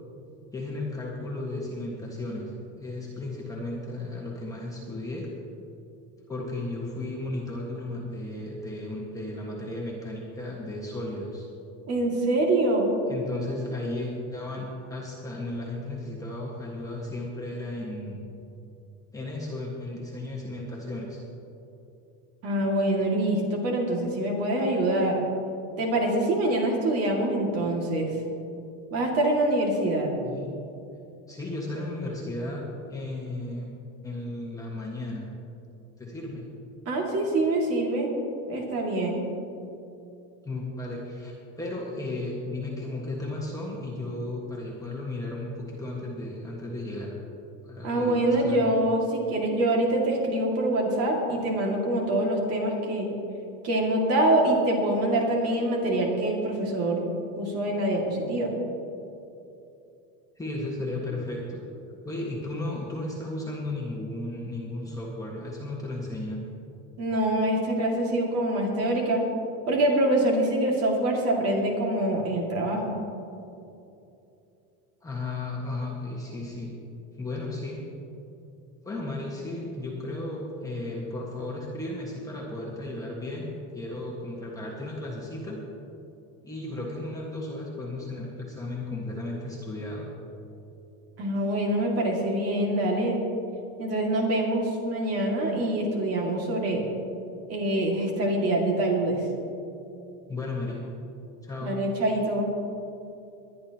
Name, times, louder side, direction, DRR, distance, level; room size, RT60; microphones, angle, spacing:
voice 1, 0.5-2.5 2.8-5.3 6.3-11.5 13.1-18.2 19.1-21.2 30.2-30.5 31.3-32.6 32.9-33.7 34.0-35.3 36.0-36.5 40.4-47.2 47.6-48.6 60.4-61.6 62.0-66.4 75.0-76.7 77.2-77.8 78.8-85.6 86.4-90.1 100.3-100.8 101.4-101.8, left 2 dB, 10° left, -4 dB, 1.6 m, -34 dB
voice 2, 11.9-12.9 22.4-25.2 25.8-28.1 28.9-30.1 36.9-38.1 38.5-39.2 47.8-53.1 53.6-57.0 57.4-58.5 67.0-69.2 69.7-73.0 91.2-93.2 93.8-96.8 97.5-99.2 101.6-102.6, right 1 dB, 40° right, 0 dB, 2.3 m, -25 dB
20.5 x 11.0 x 2.9 m, 2.8 s
cardioid pair, 165°, 38 cm